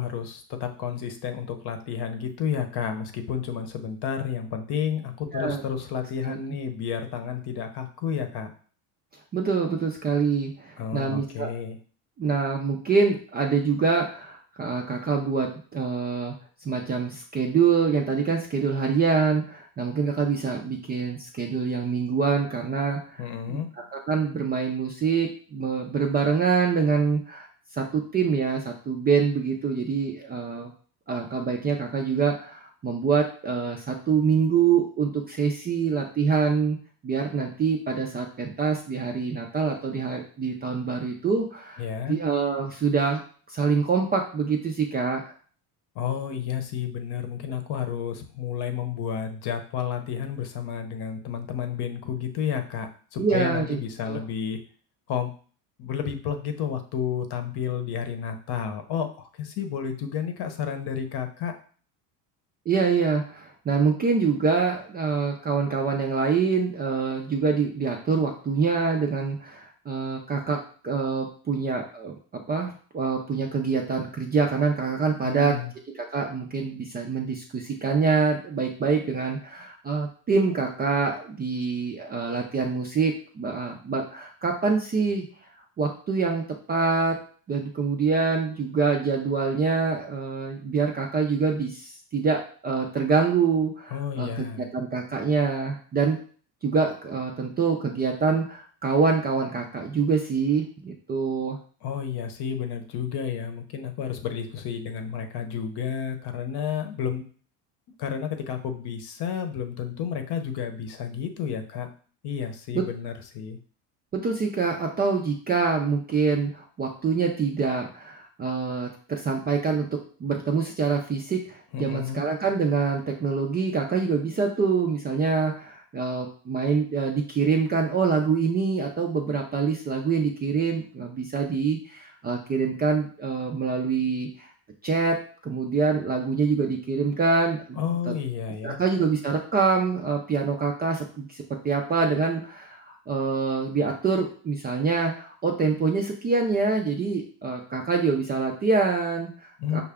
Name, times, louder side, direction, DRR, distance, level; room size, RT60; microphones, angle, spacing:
voice 1, 0.0-8.5 10.8-11.8 23.2-23.9 41.8-42.2 45.9-54.6 55.1-55.3 55.8-61.5 75.2-75.7 93.9-94.7 101.8-107.3 108.0-111.9 112.2-113.6 121.7-122.2 137.8-138.8 149.6-149.8, left 8 dB, 55° left, 7 dB, 0.8 m, -31 dB
voice 2, 9.3-11.5 12.2-16.3 16.6-27.5 27.7-30.7 31.1-36.8 37.0-41.8 42.1-43.2 43.5-45.3 53.2-53.8 54.0-54.2 62.7-72.2 72.5-75.6 75.9-85.2 85.8-87.2 87.5-94.3 94.7-96.2 96.6-101.6 112.7-112.8 114.1-119.9 120.2-134.5 134.8-137.8 138.1-138.2 138.6-149.8, right 5 dB, 20° right, 1 dB, 0.3 m, -25 dB
5.7 x 2.2 x 3.5 m, 0.43 s
supercardioid pair, 115°, 48 cm